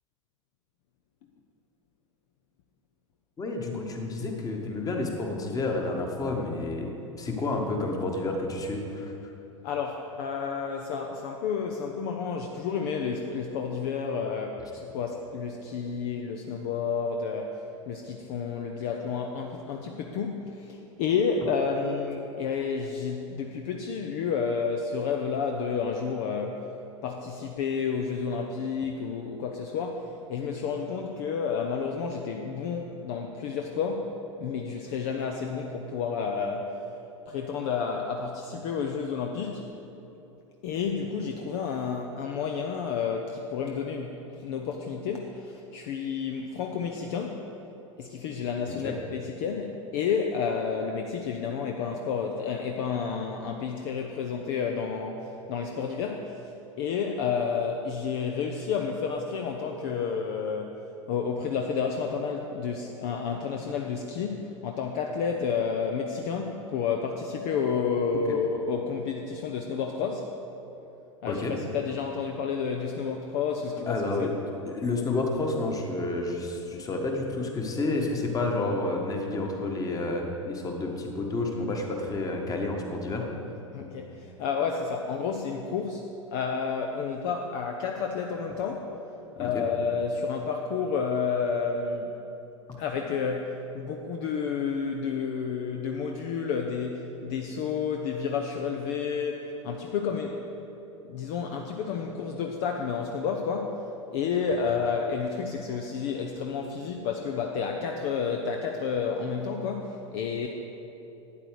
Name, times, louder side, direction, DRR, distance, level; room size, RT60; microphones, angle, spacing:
voice 1, 3.4-6.9 7.2-9.1 48.8-48.9 68.3-68.4 71.3-71.5 73.9-74.3 74.7-83.3 83.8-83.9 89.4-89.6 92.7-92.8, left 2 dB, 20° left, 2 dB, 1.6 m, -30 dB
voice 2, 9.6-26.7 27.0-36.8 37.3-39.7 40.6-47.5 48.0-60.8 61.1-70.3 71.2-74.3 83.7-88.9 89.4-92.1 92.8-100.5 101.0-110.5, left 6 dB, 50° left, 2 dB, 0.8 m, -30 dB
12.0 x 9.0 x 4.9 m, 3.0 s
figure-of-eight pair, 85°, 17 cm